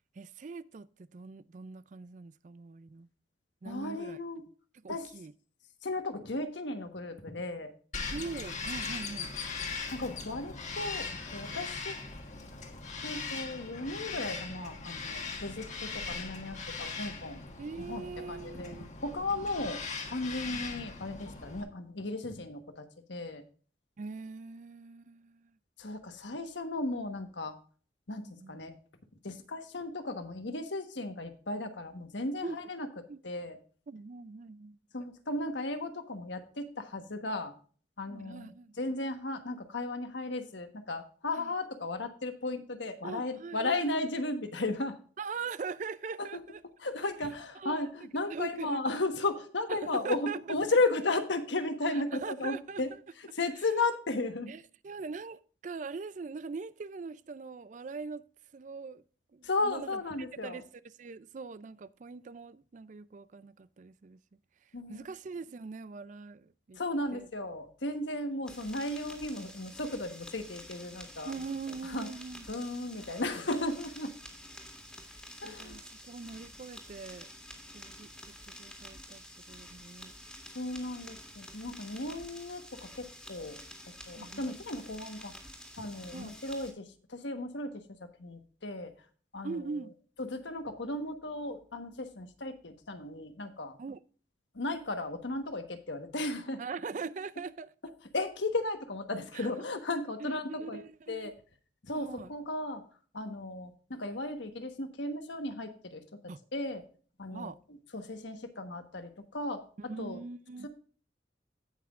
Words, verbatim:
え、生徒ってどん、どんな感じなんですか、周りの。何人ぐらい？周りの、結構大きい？私のとこじゅういちにんのグループで、おお、はいはいはい。なんか割と、私えっと、よにんぐらいが、まあ、あの、エジプトとか南アフリカ、香港、日本って感じで、え他はもう完全に、あれでしたね、あの、イギリス人の子たちで、ー、えー、そう、だから最初のもうなんか、なんていうんですかね、ディスカッションとかがもうイギリス人がいっぱいだから、もう全然入れなくって、うんうんそう、しかもなんか英語とかもやってったはずが、あうんうん。はいの、全然は、なんか会話に入れず、なんか、はははとか笑ってるポイントで、はい笑え、はいはい。笑えない自分みたいな。あなんか、あ、あ、なんか今、そう、なんか今、お、面白いことあったっけみたいなことが起きて、切なっていう。ですよね。なんかあれですね。なんかネイティブの人の笑いのツボもそう、なんかそうなんずですよ。れてたりするし、そう、なんかポイントもなんかよくわかんなかったりするし、難しいですよね、笑いっそうなんですて。よ。全然もうその内容にも、もう速度にもついていける、なんうんか、あうーんみたいな。すごい、そこを乗り越えて卒卒業されたってことですね。そうなんですよ。なんかにねんめとか結構、えっと、あ、でもいちねんの後半が、あの、面はい。白い実習、私面白い実習先に行って、あの、うんうん。とずっとなんか子供とあのセッションしたいって言ってたのに、なんか、お、ないから大人のとこ行けって言われてえ、聞いてないとか思ったんですけど、なんか大人のとこ行って、そう、そはい。こが、あの、なんかいわゆるイギリスの刑務所に入ってる人たあ、ちで、あの、あ、そう、精神疾患があったりとか、うーあと、普ん。通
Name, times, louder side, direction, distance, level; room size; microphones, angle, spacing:
voice 1, 0.2-3.1 3.6-4.2 4.8-5.3 8.1-9.3 17.6-18.9 20.5-20.6 24.0-25.5 28.3-28.6 32.4-32.6 33.1-33.2 33.9-34.8 38.1-38.8 41.3-41.5 43.0-43.9 45.2-46.6 47.6-47.8 48.3-48.8 49.8-50.6 51.9-53.0 54.5-58.2 58.5-59.0 59.3-64.2 64.9-66.8 67.1-67.3 71.3-72.5 75.4-77.3 77.7-80.1 84.2-84.6 86.1-86.3 89.4-90.0 93.8-94.0 96.6-97.7 99.3-99.5 100.2-101.3 101.9-102.3 106.3-106.4 107.3-107.6 109.8-110.7, right 4 dB, 40° right, 0.4 m, -42 dB
voice 2, 3.6-4.4 4.9-5.1 5.8-7.7 9.9-12.0 13.0-17.4 17.8-18.7 19.0-23.4 25.8-27.5 28.1-28.7 29.2-32.9 33.2-33.6 34.9-37.5 38.0-45.0 46.2-46.3 46.8-52.9 53.2-54.5 59.4-60.6 64.7-65.1 66.8-71.3 71.8-72.1 72.5-74.1 75.4-75.8 80.5-83.6 84.1-85.3 85.8-88.9 89.3-89.6 90.2-93.8 94.5-96.6 98.1-100.8 101.1-101.3 101.8-102.8 103.1-106.0 106.5-106.8 107.2-107.5 107.9-110.2 110.6-110.7, left 2 dB, 75° left, 1.3 m, -35 dB
Bird vocalization bird call bird song, 7.9-21.6, left 4 dB, 40° left, 1.4 m, -40 dB
sound 1, 68.5-86.7, equal, 5° left, 1.9 m, -49 dB
17.0 x 5.8 x 2.4 m
head